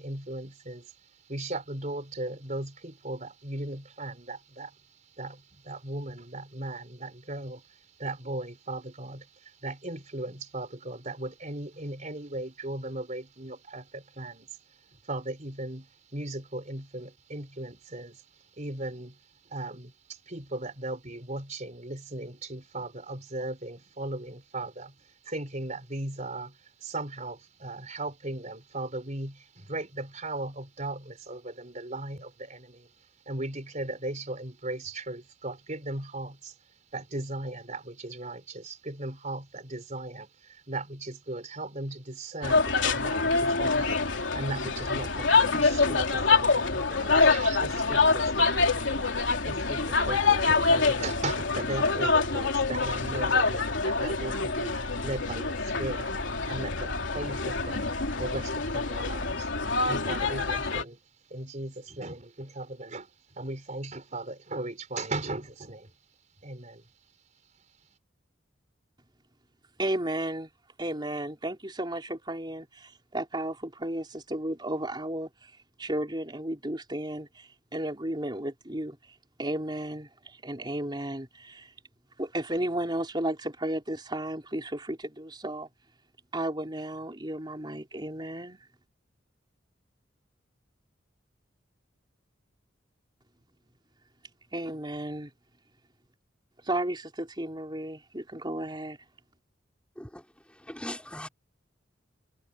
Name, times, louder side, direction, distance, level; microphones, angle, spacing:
voice 1, 0.0-49.1 49.4-56.2 56.5-59.5 59.9-61.0 61.3-65.9 66.4-66.8, right 2 dB, 40° right, 4.8 m, -38 dB
sound 1, 42.4-60.8, left 4 dB, 75° left, 3.2 m, -26 dB
voice 2, 69.8-70.5 70.8-81.7 82.2-85.7 86.3-88.7 94.5-95.3 96.6-99.0, right 1 dB, 25° right, 4.4 m, -34 dB
voice 3, 100.5-101.3, left 1 dB, 5° left, 4.1 m, -40 dB
head